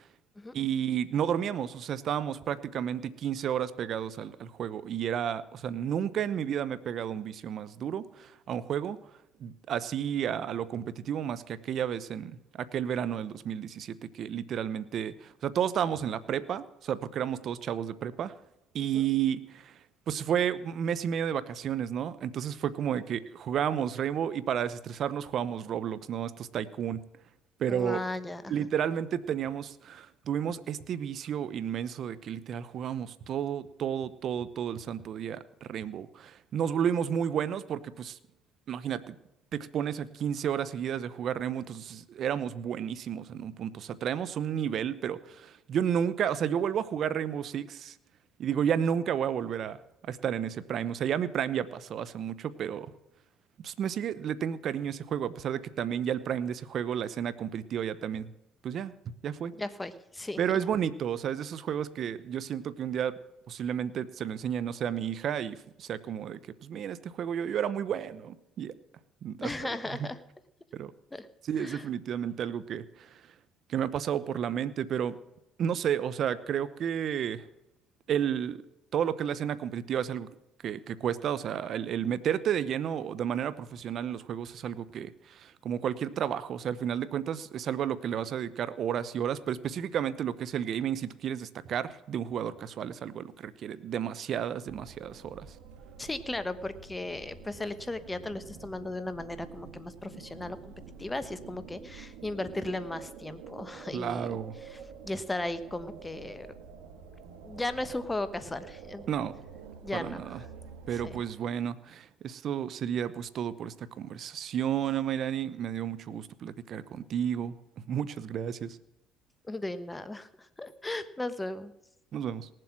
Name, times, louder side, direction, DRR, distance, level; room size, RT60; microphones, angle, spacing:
voice 1, 0.5-9.0 9.4-18.3 18.7-19.8 20.1-27.0 27.6-28.0 28.5-38.2 38.7-39.2 39.5-47.9 48.4-52.9 53.6-58.3 58.6-58.9 59.2-59.5 60.4-63.2 63.5-68.7 69.2-69.8 70.7-70.9 71.4-73.1 73.7-75.2 75.6-77.4 78.1-78.6 78.9-80.3 80.6-95.5 103.9-104.6 109.1-109.3 109.9-110.4 110.9-117.5 117.9-118.8 122.1-122.5, right 9 dB, 55° right, 16 dB, 0.8 m, -32 dB
voice 2, 27.7-28.5 59.5-60.4 69.4-70.2 71.1-71.3 71.6-71.9 96.0-100.7 101.0-106.5 107.4-109.1 109.8-110.4 110.9-111.2 119.4-121.7, left 2 dB, 15° left, 12 dB, 1.2 m, -36 dB
sound 1, 94.7-111.2, right 6 dB, 85° right, 1.6 m, -48 dB
18.5 x 7.7 x 6.0 m, 0.87 s
supercardioid pair, 85°, 0 cm